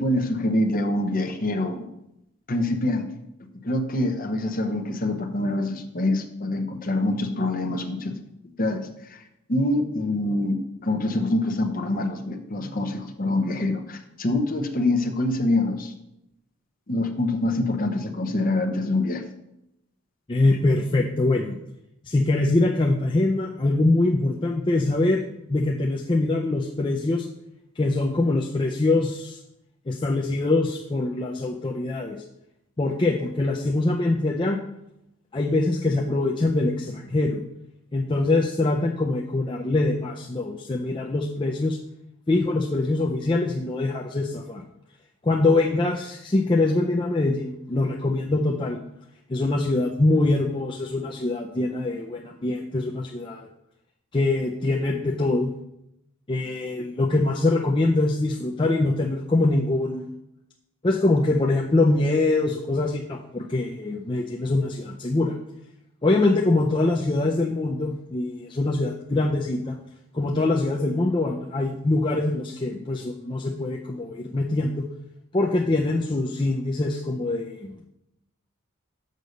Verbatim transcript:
puede sugerirle a un viajero principiante? Creo que a veces alguien que sale por primera vez de su país puede encontrar muchos problemas, muchas dificultades. Y, y como te decimos, nunca están por demás los, los consejos para un viajero. Según tu experiencia, ¿cuáles serían los, los puntos más importantes a considerar antes de un viaje? Eh, perfecto, bueno. Si quieres ir a Cartagena, algo muy importante es saber de que tenés que mirar los precios, que son como los precios establecidos por las autoridades. ¿Por qué? Porque lastimosamente allá hay veces que se aprovechan del extranjero. Entonces tratan como de cobrarle de más. No, usted mirar los precios fijos, los precios oficiales y no dejarse estafar. Cuando vengas, si querés venir a Medellín, lo recomiendo total. Es una ciudad muy hermosa, es una ciudad llena de buen ambiente, es una ciudad que tiene de todo. Eh, lo que más se recomienda es disfrutar y no tener como ningún, pues como que por ejemplo miedos o cosas así, no, porque Medellín es una ciudad segura. Obviamente, como todas las ciudades del mundo, y es una ciudad grandecita, como todas las ciudades del mundo, hay lugares en los que pues, no se puede como ir metiendo, porque tienen sus índices como de,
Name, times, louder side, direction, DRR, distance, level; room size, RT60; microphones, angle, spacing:
voice 1, 0.0-1.8 2.5-3.1 3.6-8.2 8.6-9.2 9.5-15.9 16.9-19.2, left 1 dB, 40° left, 6 dB, 0.8 m, -25 dB
voice 2, 20.3-21.6 22.1-25.2 25.5-27.3 27.8-29.4 29.9-32.2 32.8-34.6 35.3-37.4 37.9-41.8 42.3-44.6 45.2-48.8 49.3-53.5 54.1-55.5 56.3-60.0 60.8-65.4 66.0-69.8 70.1-74.9 75.3-77.9, left 2 dB, 20° left, 0 dB, 0.4 m, -23 dB
6.6 x 5.4 x 6.4 m, 0.84 s
head